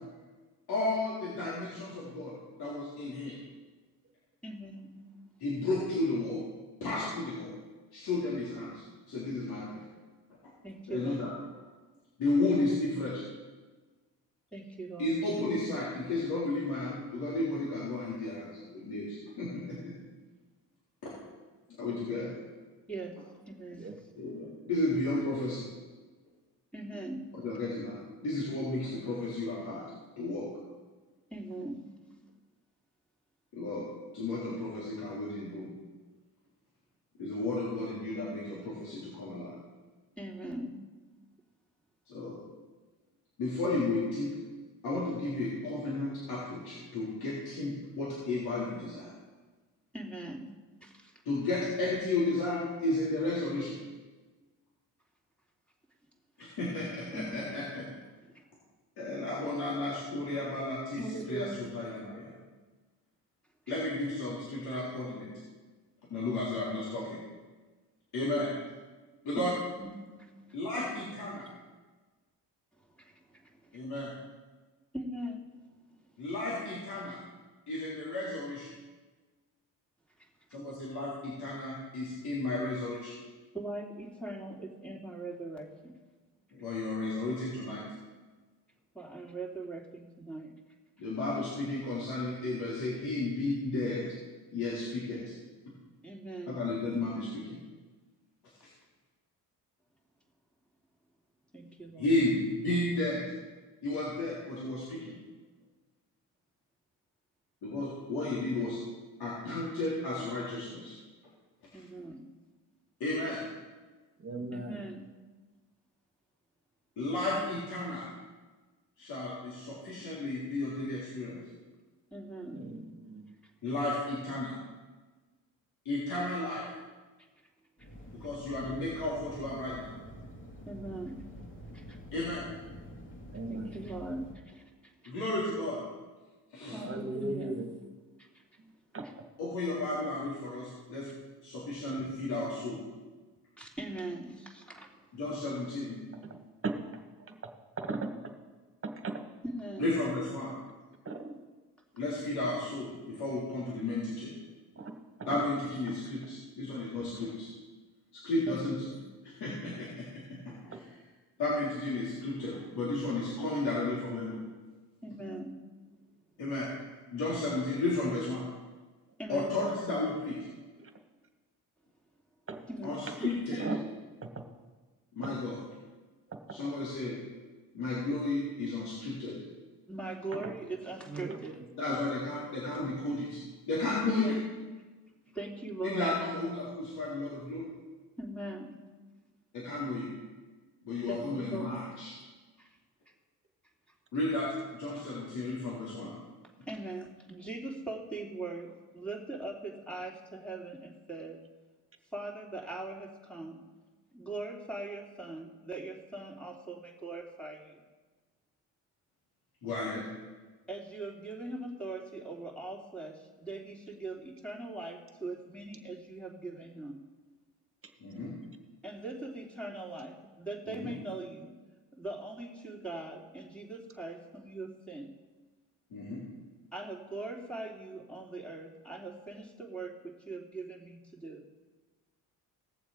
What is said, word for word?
all the dimensions of God that was in him. Mm-hmm. He broke through the wall, passed through the wall, showed them his hands. Said, this is my hand. Thank you. Know that. The wound is still fresh. Thank you, Lord. He's opened his side in case you don't believe my hand, because anybody can go and hit their hands with nails. Are we together? Yes. Mm-hmm. Yes. This is beyond prophecy. Mm-hmm. What you're getting at. This is what makes the prophecy you have had to work. Mm-hmm. Well, too much of prophecy can go in boom. It's the word of God in you that makes your prophecy to come alive. Mm-hmm. So, before you will think, I want to give you a covenant approach to getting whatever you desire. Mm-hmm. To get anything you desire is in the resolution. Let me give some scriptural coordinate. Now look as I'm just talking. Amen. Because life eternal. Amen. Amen. Life eternal is in the resolution. Somebody say life eternal is in my resurrection. Life eternal is in my resurrection. Well, you're resurrecting tonight. Well, I'm resurrecting tonight. The Bible speaking concerning Abraham says, he being dead, yet speaketh. Amen. How can a dead man be speaking? Thank you, Lord. He being dead, he was dead, but he was speaking. Because what he did was accounted as righteousness. Mm-hmm. Amen. Amen. Life eternal shall be sufficiently be your daily experience. Mm-hmm. Life eternal. Eternal life. Because you are the maker of what you are right now. Mm-hmm. Amen. Thank you, Lord. Glory to God. Hallelujah. Open your Bible and read for us. Let's sufficiently feed our soul. Amen. John seventeen. Amen. Read from verse one. Let's feed our soul before we come to the main teaching. That main teaching is scripts. This one is not scripts. Script doesn't. That main teaching is scripted, but this one is coming directly from heaven. Amen. Amen. John seventeen. Read from verse one. Amen. Authority that we preach. Unscripted. My God. Somebody say, my glory is unscripted. My glory is unscripted. That's why they can't, they can't decode it. They can't do it. Thank you, Lord. They can't crucify the Lord of glory. Amen. They can't do it. But you are going to march. Read that, John seventeen, read from verse one. Amen. Jesus spoke these words, lifted up his eyes to heaven, and said, Father, the hour has come. Glorify your Son, that your Son also may glorify you. Go ahead. As you have given him authority over all flesh, that he should give eternal life to as many as you have given him. Mm-hmm. And this is eternal life, that they may know you, the only true God, and Jesus Christ, whom you have sent. Mm-hmm. I have glorified you on the earth. I have finished the work which you have given me to do.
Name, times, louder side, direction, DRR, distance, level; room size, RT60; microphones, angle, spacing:
voice 1, 0.7-2.3 2.6-3.4 5.4-6.4 6.8-7.5 7.9-9.8 10.9-11.3 12.2-13.2 15.0-19.9 21.0-21.1 21.8-22.4 24.2-25.7 27.4-29.8 30.2-30.5 33.5-33.9 34.1-35.7 37.2-39.5 42.1-42.4 43.4-44.3 44.8-49.1 51.3-53.8 56.4-57.8 59.0-61.5 61.7-62.3 63.7-65.3 66.1-67.2 68.1-68.5 69.2-69.5 70.5-71.5 73.7-74.1 76.2-77.2 77.7-78.7 80.5-83.2 86.5-87.9 91.0-94.1 94.5-95.2 96.5-97.6 102.0-103.2 103.8-105.1 107.6-108.8 109.2-111.0 113.0-113.4 117.0-118.1 119.0-121.4 123.6-124.6 125.8-126.6 128.1-129.9 132.1-132.4 135.1-135.8 136.5-136.8 139.4-141.1 141.4-142.8 145.1-146.0 149.8-150.5 151.9-154.3 155.3-157.5 158.1-158.8 159.2-160.8 161.4-164.4 166.4-168.5 169.3-170.4 172.8-173.6 175.1-175.5 176.5-177.1 177.7-179.4 181.8-183.4 183.7-184.4 185.8-187.6 189.5-190.1 190.8-192.1 194.1-196.1 209.6-210.0 218.0-218.3 220.7-220.9 225.9-226.2, left 2 dB, 70° left, -8 dB, 4.0 m, -33 dB
voice 2, 4.4-5.0 10.6-11.2 14.5-15.2 22.9-23.2 23.5-23.9 26.7-27.3 31.3-31.8 40.2-40.8 49.9-50.5 50.8-51.1 57.1-57.6 58.3-58.4 61.0-61.6 69.3-70.3 72.8-73.8 74.9-75.5 83.5-86.0 88.9-90.5 96.0-96.6 101.5-102.1 111.7-112.2 114.5-115.1 122.1-122.7 127.8-127.9 130.7-131.3 131.7-132.0 133.5-135.3 136.7-137.6 138.2-138.4 143.6-144.9 149.4-150.0 158.5-158.6 165.0-165.6 169.2-169.5 172.7-172.9 173.2-173.3 179.9-181.6 184.2-184.4 185.3-186.1 188.2-188.8 191.1-191.8 192.6-192.7 196.7-201.4 202.1-203.7 204.1-207.8 210.7-217.0 218.8-221.6 221.9-225.1 226.7-231.4, right 2 dB, 5° left, -1 dB, 2.9 m, -41 dB
voice 3, 114.2-114.9 122.5-123.3 133.3-133.7 136.8-137.7 138.9-139.0 146.2-147.0 147.3-147.4 147.8-148.1 149.0-149.2 151.0-151.4 154.7-154.9 155.2-155.5 160.7-160.8 170.8-170.9 172.5-172.6 173.1-173.2 173.6-173.8 174.2-174.4 175.2-175.4 176.3-176.8 180.4-180.5 181.1-181.7, right 3 dB, 35° right, 5 dB, 2.0 m, -38 dB
sound 1, 127.8-134.3, equal, 30° left, 3.0 m, -48 dB
18.5 x 7.1 x 5.1 m, 1.3 s
supercardioid pair, 75°, 40 cm